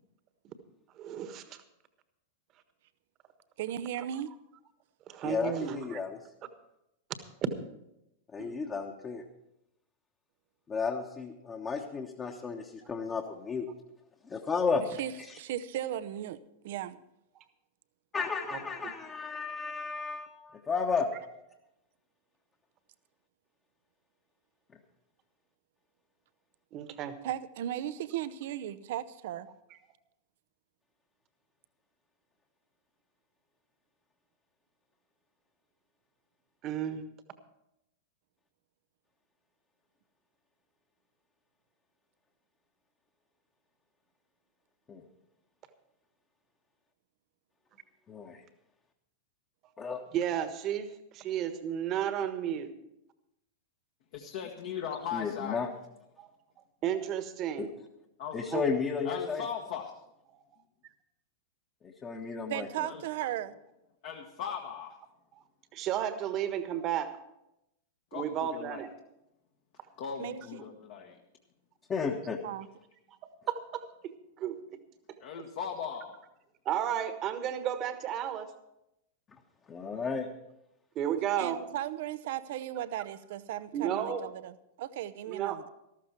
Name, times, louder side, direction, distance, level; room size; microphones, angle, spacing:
voice 1, 1.0-1.6 5.1-6.0 7.4-7.5 8.4-8.6 18.5-18.9 26.7-27.2 36.6-37.0 50.1-52.7 56.2-56.3 56.8-57.7 58.5-58.6 65.7-67.1 68.1-68.9 73.5-74.6 76.6-78.5 80.9-81.6 83.7-84.3 85.3-85.6, right 10 dB, 40° right, 1.4 m, -33 dB
voice 2, 3.6-4.3 15.0-15.1 15.4-17.0 27.2-29.5 62.5-63.5 70.2-70.4 72.4-72.7 81.4-84.5 84.8-85.7, right 12 dB, 55° right, 0.6 m, -36 dB
voice 3, 5.2-6.2 8.3-9.2 10.7-13.7 14.2-15.4 18.1-21.1 44.9-45.0 48.1-48.4 49.8-50.0 55.1-55.7 57.6-57.7 58.3-59.4 61.8-62.9 71.9-72.4 79.7-80.3, left 5 dB, 25° left, 1.2 m, -33 dB
voice 4, 54.1-55.6 58.2-58.4 59.0-60.0 62.9-63.0 64.0-65.0 68.1-68.8 70.0-71.2 75.2-76.2, left 7 dB, 55° left, 1.4 m, -38 dB
13.5 x 13.5 x 4.5 m
figure-of-eight pair, 95°, 0 cm